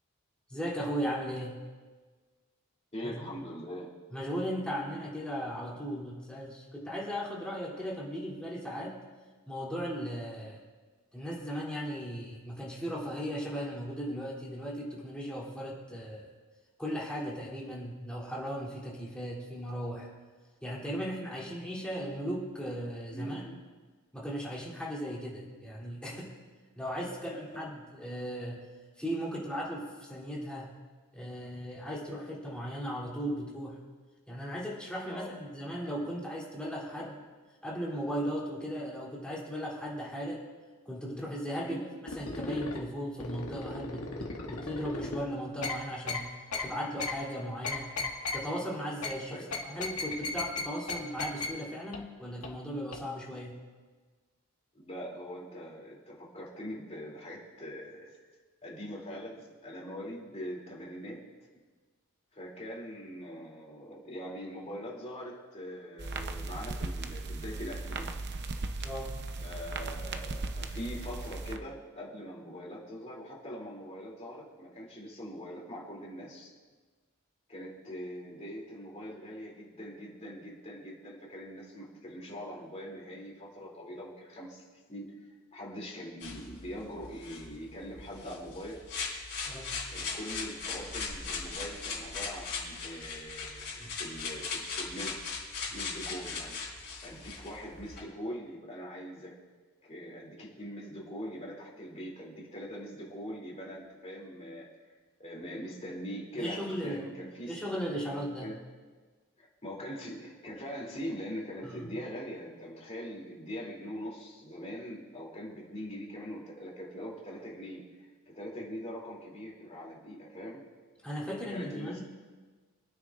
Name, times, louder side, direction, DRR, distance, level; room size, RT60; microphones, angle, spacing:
voice 1, 0.5-1.6 3.0-3.2 4.1-9.0 9.5-10.6 11.1-16.3 16.8-20.1 20.6-23.4 24.1-26.3 26.8-28.6 29.0-30.7 31.1-33.8 34.3-37.1 37.6-40.4 40.8-41.8 42.1-46.3 46.6-47.9 48.3-53.6 68.8-69.1 89.4-89.7 93.8-93.9 106.4-107.0 107.5-108.5 111.6-111.8 121.0-122.0, equal, 5° left, -6 dB, 3.0 m, -37 dB
voice 2, 2.9-3.9 23.1-23.5 27.3-27.4 35.1-35.3 41.6-41.8 49.3-49.5 54.7-58.1 58.6-61.2 62.3-68.1 69.4-76.5 77.5-85.2 85.5-88.8 89.9-95.2 95.7-99.4 99.8-104.9 105.2-107.6 108.4-108.6 109.4-120.6 121.5-122.0, equal, 30° left, -4 dB, 2.8 m, -42 dB
sound 1, 42.1-42.8 43.2-45.2 45.6-45.7 46.1-46.2 46.5-46.6 47.0-47.1 47.6-48.4 49.0-49.1 49.5-50.6 50.9-51.0 51.2-51.5 51.9-52.0 52.4-52.5 52.9-53.0, left 4 dB, 80° left, 1.8 m, -35 dB
sound 2, 66.0-71.6, right 3 dB, 50° right, 0.7 m, -37 dB
sound 3, 86.2-98.0, left 4 dB, 50° left, 3.8 m, -39 dB
27.5 x 9.4 x 2.5 m, 1.4 s
head